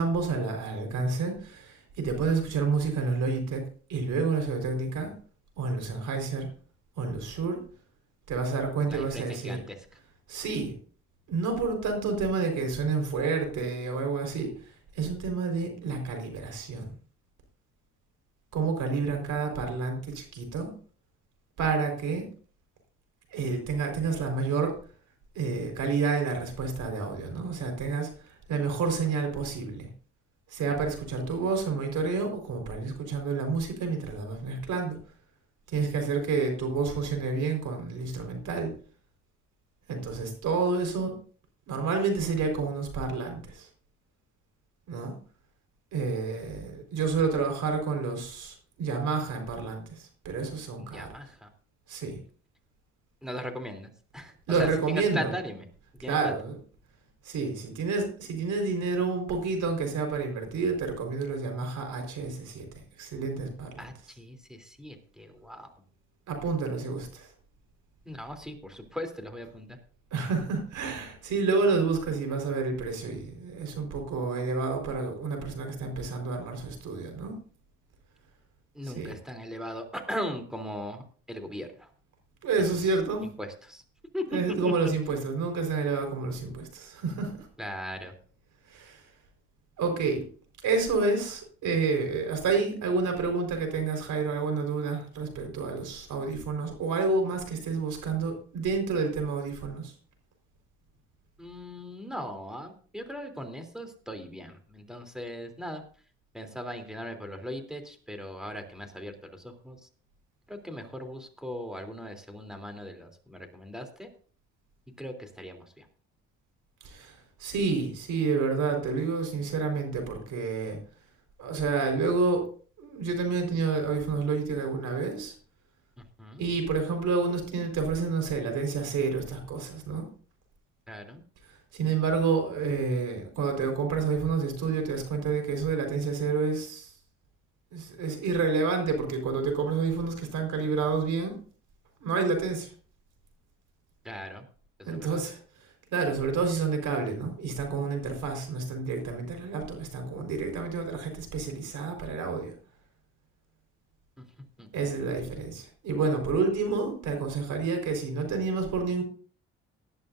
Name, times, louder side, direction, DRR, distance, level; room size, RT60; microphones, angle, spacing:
voice 1, 0.0-3.6 3.9-5.1 5.6-6.5 7.0-7.6 8.3-9.6 10.3-10.7 11.3-14.5 14.9-16.9 18.5-20.7 21.6-22.2 23.3-24.7 25.3-28.1 28.5-29.9 30.5-35.0 35.7-38.7 39.9-41.1 41.7-43.7 44.9-45.1 45.9-51.1 51.9-52.2 54.5-55.3 56.1-56.5 57.2-62.7 63.0-63.9 66.3-67.3 70.1-77.4 78.8-79.1 82.4-83.3 84.3-87.5 88.7-89.0 89.8-90.2 90.6-99.9 116.8-120.8 121.4-122.4 122.8-125.3 126.4-130.1 131.7-136.9 137.7-141.3 142.0-142.7 144.8-145.4 145.9-152.5 154.7-159.0, right 4 dB, 80° right, 4 dB, 4.6 m, -29 dB
voice 2, 8.9-9.9 30.7-30.9 50.8-51.5 53.2-54.3 54.6-55.7 56.0-56.3 63.8-65.7 68.0-69.8 78.7-81.9 82.8-83.8 84.1-84.7 87.6-88.1 101.4-105.8 106.3-109.9 110.5-114.1 115.0-115.9 126.0-126.4 130.9-131.2 144.0-144.5 144.8-145.2 154.2-154.3 154.6-154.7, equal, ahead, 5 dB, 3.3 m, -39 dB
18.5 x 11.0 x 2.6 m, 0.42 s
cardioid pair, 90°, 30 cm